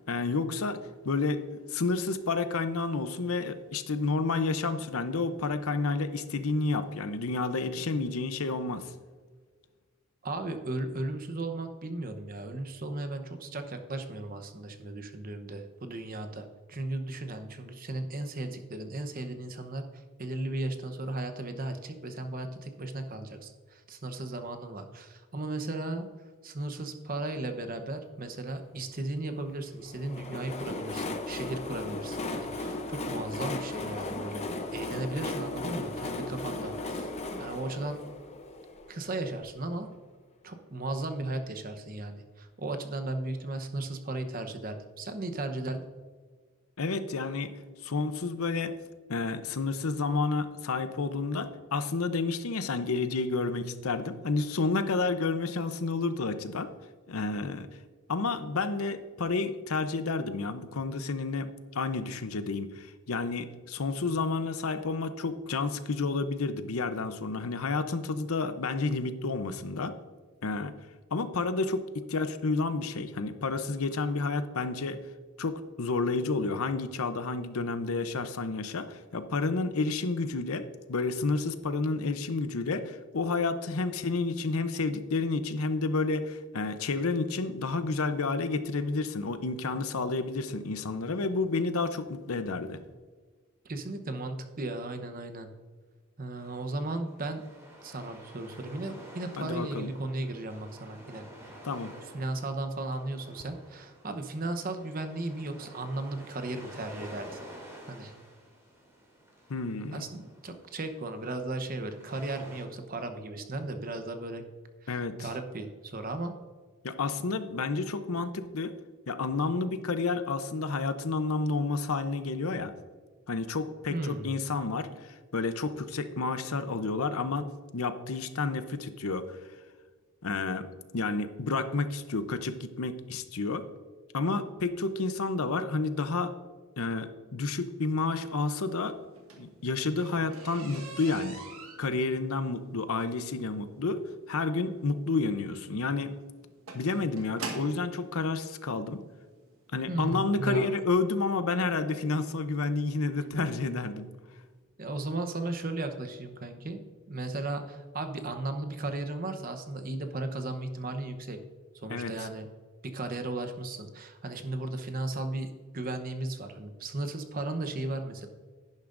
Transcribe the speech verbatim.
Yani yoksa böyle sınırsız para kaynağın olsun ve işte normal yaşam sürende o para kaynağıyla istediğini yap. Yani dünyada erişemeyeceğin şey olmaz. Abi öl- ölümsüz olmak bilmiyorum ya. Ölümsüz olmaya ben çok sıcak yaklaşmıyorum aslında şimdi düşündüğümde bu dünyada. Çünkü düşünen, çünkü senin en sevdiklerin, en sevdiğin insanlar belirli bir yaştan sonra hayata veda edecek ve sen bu hayatta tek başına kalacaksın. Sınırsız zamanın var. Ama mesela sınırsız parayla beraber mesela istediğini yapabilirsin. İstediğin dünyayı kurabilirsin. Şehir kurabilirsin. Çok muazzam bir şey yani böyle. Eğlenebilirsin anladın mı? Kendi kafanda. Yani o açıdan kısa yaşarsın ama çok muazzam bir hayat yaşarsın yani. O açıdan ben büyük ihtimal sınırsız parayı tercih ederdim. Sen neyi tercih ederdin? Evet yani sonsuz böyle e, sınırsız zamana sahip olduğunda aslında demiştin ya sen geleceği görmek isterdim. Hani sonuna kadar görme şansın olurdu o açıdan. E, Ama ben de parayı tercih ederdim ya. Bu konuda seninle aynı düşüncedeyim. Yani sonsuz zamana sahip olmak çok can sıkıcı olabilirdi bir yerden sonra. Hani hayatın tadı da bence limitli olmasında. E, Ama para da çok ihtiyaç duyulan bir şey. Hani parasız geçen bir hayat bence çok zorlayıcı oluyor. Hangi çağda, hangi dönemde yaşarsan yaşa. Ya paranın erişim gücüyle, böyle sınırsız paranın erişim gücüyle o hayatı hem senin için hem sevdiklerin için hem de böyle e, çevren için daha güzel bir hale getirebilirsin. O imkanı sağlayabilirsin insanlara ve bu beni daha çok mutlu ederdi. Kesinlikle mantıklı ya. Aynen aynen. Ee, O zaman ben sana bir soru sorayım. Yine, yine Hadi parayla ilgili bakalım. konuya gireceğim bak sana. Yine Tamam. finansaldan falan anlıyorsun sen. Abi finansal güvenliği mi yoksa anlamlı bir kariyer mi tercih ederdin? Hani Hmm. aslında çok şey konu biraz daha şey böyle kariyer mi yoksa para mı gibisinden de biraz daha böyle Evet. garip bir soru ama Ya aslında bence çok mantıklı. Ya anlamlı bir kariyer aslında hayatın anlamlı olması haline geliyor ya. Hani çok pek çok hmm, insan var. Böyle çok yüksek maaşlar alıyorlar ama yaptığı işten nefret ediyor. Ee, Yani bırakmak istiyor, kaçıp gitmek istiyor. Ama pek çok insan da var. Hani daha e, düşük bir maaş alsa da yaşadığı hayattan mutlu yani. Kariyerinden mutlu, ailesiyle mutlu. Her gün mutlu uyanıyorsun. Yani bilemedim ya. O yüzden çok kararsız kaldım. Hani anlamlı hmm, kariyeri ya övdüm ama ben herhalde finansal güvenliği yine de tercih ederdim. Ya o zaman sana şöyle yaklaşayım kanki. Mesela abi bir anlamlı bir kariyerin varsa aslında iyi de para kazanma ihtimali yüksek. Sonuçta Evet. yani bir kariyere ulaşmışsın. Hani şimdi burada finansal bir güvenliğimiz var. Hani sınırsız paranın da şeyi var mesela.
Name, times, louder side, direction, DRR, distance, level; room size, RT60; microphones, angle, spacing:
voice 1, 0.1-8.9 46.8-47.5 47.8-48.7 49.1-56.7 57.1-57.7 58.1-69.9 70.4-70.7 71.1-75.0 75.4-92.8 99.4-99.9 101.6-101.9 109.5-110.1 114.9-115.3 116.8-118.7 119.1-122.7 123.3-127.5 127.7-129.3 130.2-130.7 130.9-133.7 134.1-136.3 136.8-139.0 139.4-141.4 141.8-146.1 146.7-149.0 149.7-154.1 161.9-162.1, left 3 dB, 85° left, 10 dB, 0.7 m, -30 dB
voice 2, 10.2-19.8 20.2-26.1 26.4-34.4 34.7-37.1 37.4-38.0 38.9-39.9 40.4-45.8 93.6-95.5 96.2-97.4 97.8-101.2 102.1-107.3 107.9-108.1 109.9-114.4 114.8-116.3 123.9-124.3 149.9-150.7 154.8-161.4 161.7-162.5 162.8-165.5 165.7-168.3, right 2 dB, 40° right, 7 dB, 0.9 m, -36 dB
Train, 29.8-39.5, left 2 dB, 30° left, 0.6 m, -36 dB
sound 1, 96.4-112.6, equal, 15° right, 2.6 m, -50 dB
sound 2, 139.0-147.9 148.8-148.9 149.5-149.7 150.0-150.1 150.4-150.5, right 3 dB, 90° right, 1.5 m, -44 dB
10.5 x 10.5 x 2.6 m, 1.5 s
head